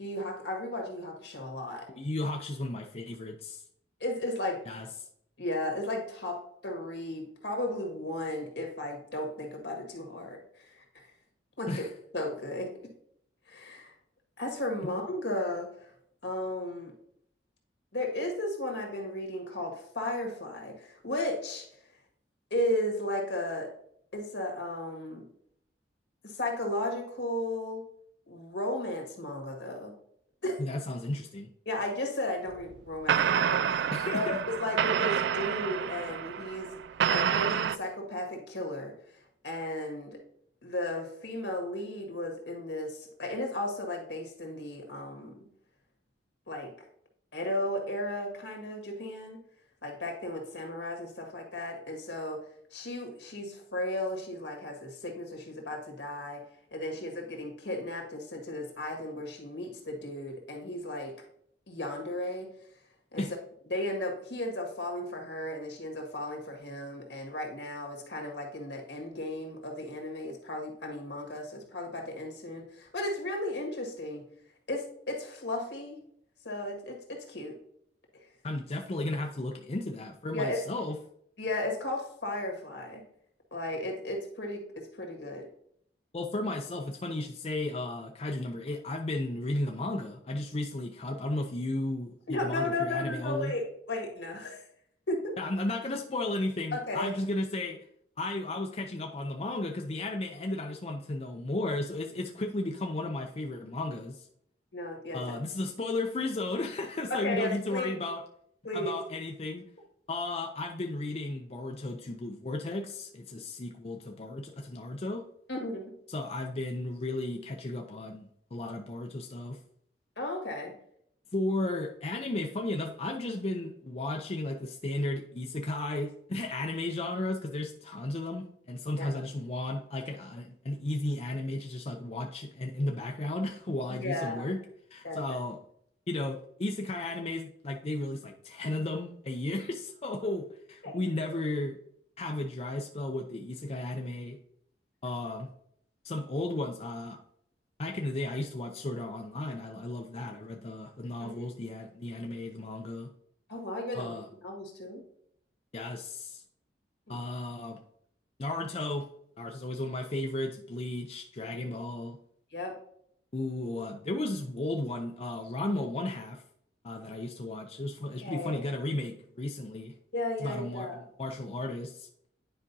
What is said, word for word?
Yu Yu Hakusho. I rewatch Yu Yu Hakusho a lot. Yu Yu Hakusho is one of my favorites. It's, it's like yes. Yeah, it's like top three, probably one if I don't think about it too hard. Like it's so good. As for manga, um, there is this one I've been reading called Firefly, which is like a it's a um psychological romance manga though. That sounds interesting. Yeah, I just said I don't read romance manga. It's like with this dude and he's a psychopathic killer, and the female lead was in this, and it's also like based in the um like Edo era kind of Japan, like back then with samurais and stuff like that. And so she she's frail, she like has this sickness where she's about to die, and then she ends up getting kidnapped and sent to this island where she meets the dude, and he's like yandere, and so they end up he ends up falling for her, and then she ends up falling for him. And right now it's kind of like in the end game of the anime. It's probably I mean manga, so it's probably about to end soon, but it's really interesting. It's it's fluffy, so it's it's it's cute. I'm definitely gonna have to look into that for yeah, myself. It, yeah, it's called Firefly. Like it, it's pretty it's pretty good. Well, for myself, it's funny you should say uh, Kaiju number eight. I've been reading the manga. I just recently caught up. I don't know if you read no, the manga no, no, for no, anime no, no, only. Wait, wait, no. I'm, I'm not gonna spoil anything. Okay. I'm just gonna say I, I was catching up on the manga because the anime ended. I just wanted to know more, so it's it's quickly become one of my favorite mangas. No, yeah. Uh, this is a spoiler-free zone, so okay, you don't yes, need to worry about please. about anything. Uh, I've been reading Boruto to Blue Vortex. It's a sequel to Boruto, to Naruto. Mm-hmm. So I've been really catching up on a lot of Boruto stuff. Oh, okay. For anime, funny enough, I've just been watching like the standard isekai anime genres because there's tons of them, and sometimes yeah. I just want like a, an easy anime to just like watch in, in the background while I yeah. do some work. Yeah. So. You know, isekai animes, like they release like ten of them a year, so we never have a dry spell with the isekai anime. Um, some old ones, uh, back in the day, I used to watch Sword Art Online. I, I love that. I read the, the novels, the the anime, the manga. Oh, wow, you read uh, the novels too? Yes. Uh, Naruto. Naruto's always one of my favorites. Bleach, Dragon Ball. Yep. Ooh, uh, there was this old one, uh, Ranma One Half, uh, that I used to watch. It was fun. It's pretty yeah. funny. Got a remake recently. Yeah, yeah. It's about yeah. a mar- martial artist.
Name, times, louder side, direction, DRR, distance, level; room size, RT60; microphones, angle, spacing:
voice 1, 0.0-1.9 4.0-4.6 5.4-11.1 11.6-11.9 12.1-12.7 13.5-13.9 14.4-15.9 16.2-16.9 17.9-21.7 22.5-23.7 24.1-25.3 26.2-27.8 28.3-29.9 30.4-30.6 31.7-36.8 37.1-38.9 39.4-40.2 40.6-45.4 46.5-46.7 47.3-49.4 49.8-52.5 52.7-56.4 56.7-61.1 61.7-62.5 63.1-63.2 63.7-74.3 74.7-76.0 76.4-77.6 78.1-78.3 80.3-80.6 81.4-83.0 83.5-85.5 92.3-94.7 95.1-95.4 96.7-97.1 104.7-105.4 107.1-107.9 108.6-109.0 115.5-115.9 120.2-120.7 129.0-129.2 133.9-134.5 135.0-135.2 140.8-141.0 141.3-141.4 151.2-151.5 153.5-154.1 154.4-155.0 157.1-157.2 161.4-161.6 162.5-162.8 168.2-168.6 170.1-171.0, left 1 dB, 80° left, 2 dB, 1.8 m, -35 dB
voice 2, 1.9-3.6 4.7-4.9 11.7-11.9 14.8-14.9 30.6-31.5 33.9-34.4 63.2-63.3 78.4-81.0 86.1-93.5 95.4-97.8 98.2-104.3 105.1-108.2 108.7-109.7 110.1-115.2 116.1-119.6 121.3-134.6 134.9-135.6 136.1-141.8 142.2-144.4 145.0-145.5 146.0-147.2 147.8-153.1 153.9-154.3 155.7-156.4 157.1-157.8 158.4-159.0 159.4-162.2 163.3-166.4 166.8-169.9 170.4-172.1, left 2 dB, 35° left, 2 dB, 0.5 m, -34 dB
sound 1, 32.5-32.7 33.1-37.8, right 8 dB, 70° right, 0.3 m, -28 dB
9.9 x 5.0 x 2.7 m, 0.69 s
head